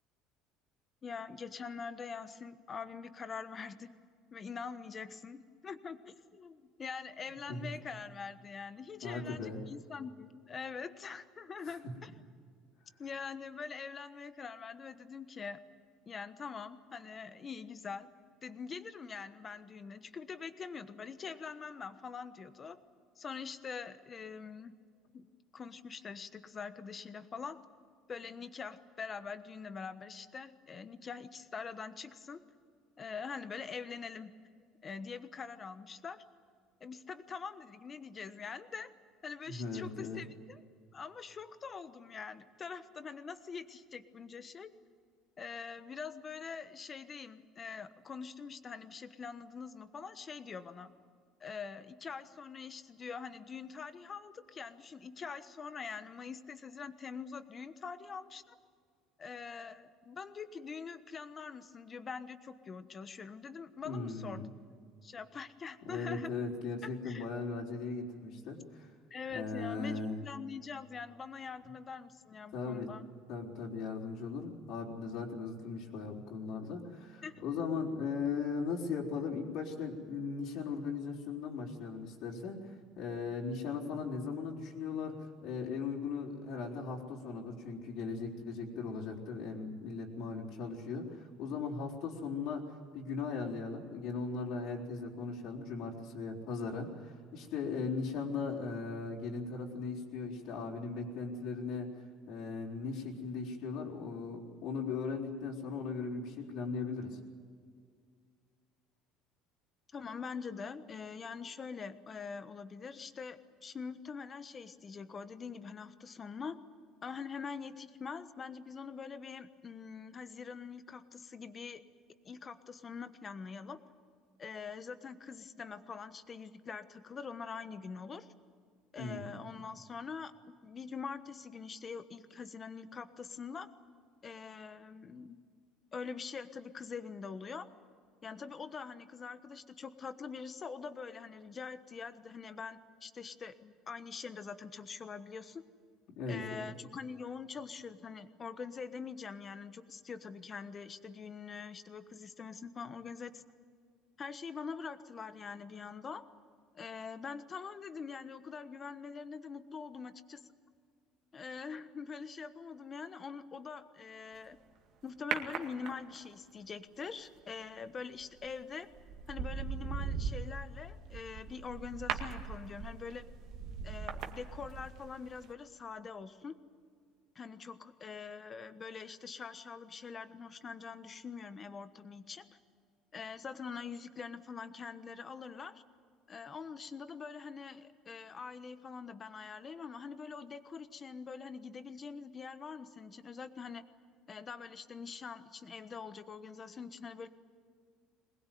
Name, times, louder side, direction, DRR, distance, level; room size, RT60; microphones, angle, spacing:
voice 1, 1.0-3.9 4.3-12.1 13.0-15.6 16.1-18.1 18.4-22.8 23.2-24.7 25.1-25.2 25.5-27.6 28.1-32.4 33.0-34.3 34.8-36.2 36.8-38.9 39.2-40.6 40.9-44.7 45.4-50.9 51.4-58.5 59.2-64.4 65.0-66.3 66.8-67.3 69.1-73.0 77.2-77.3 109.9-116.6 117.0-121.8 122.2-123.8 124.4-128.3 128.9-133.7 134.2-135.4 135.9-137.7 138.2-145.6 146.3-153.4 154.2-156.2 156.7-160.4 161.3-164.6 165.0-168.9 169.3-173.3 173.8-176.5 177.3-182.4 183.1-185.8 186.3-193.8 194.3-197.3, left 5 dB, 25° left, 11 dB, 1.2 m, -44 dB
voice 2, 9.0-9.6 11.6-11.8 39.4-40.2 63.8-64.5 65.8-68.9 69.3-70.2 72.5-72.9 73.3-101.9 102.3-107.2 129.0-129.3 146.2-146.7, left 4 dB, 65° left, -4 dB, 4.1 m, -38 dB
sound 1, 165.3-166.3 168.2-168.5 169.0-175.2 175.4-175.5, right 7 dB, 55° right, 2.0 m, -39 dB
22.5 x 20.0 x 9.4 m, 2.1 s
cardioid pair, 140°, 0 cm